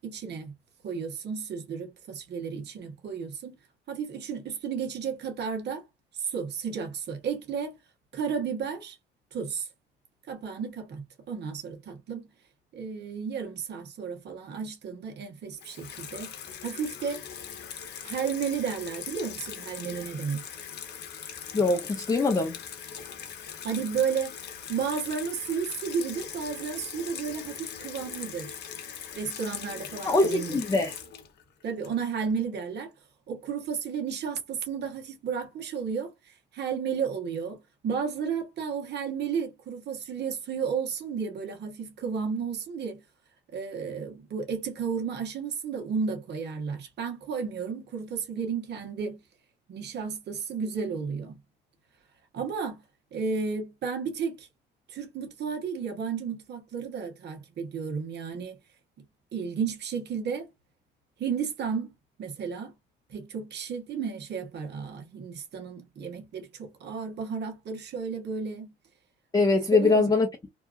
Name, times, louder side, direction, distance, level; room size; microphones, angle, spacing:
voice 1, 0.0-0.5 0.8-3.5 3.9-5.8 6.1-7.8 8.1-9.0 9.3-9.7 10.3-12.3 12.7-16.3 16.6-17.2 18.0-20.4 23.6-24.4 24.7-28.5 29.1-30.6 31.6-32.9 33.3-43.0 43.5-49.2 49.7-51.4 52.3-52.8 53.1-54.5 54.9-58.6 59.3-60.5 61.2-61.9 62.2-62.7 63.1-68.7 69.7-70.1, right 6 dB, 60° right, 1.1 m, -33 dB
Water tap faucet / Sink (filling or washing), 15.6-32.3, left 8 dB, 60° left, 0.8 m, -41 dB
voice 2, 21.5-22.6 30.0-30.9 69.3-70.3, left 3 dB, 20° left, 0.6 m, -23 dB
2.8 x 2.3 x 2.4 m
cardioid pair, 85°, 19 cm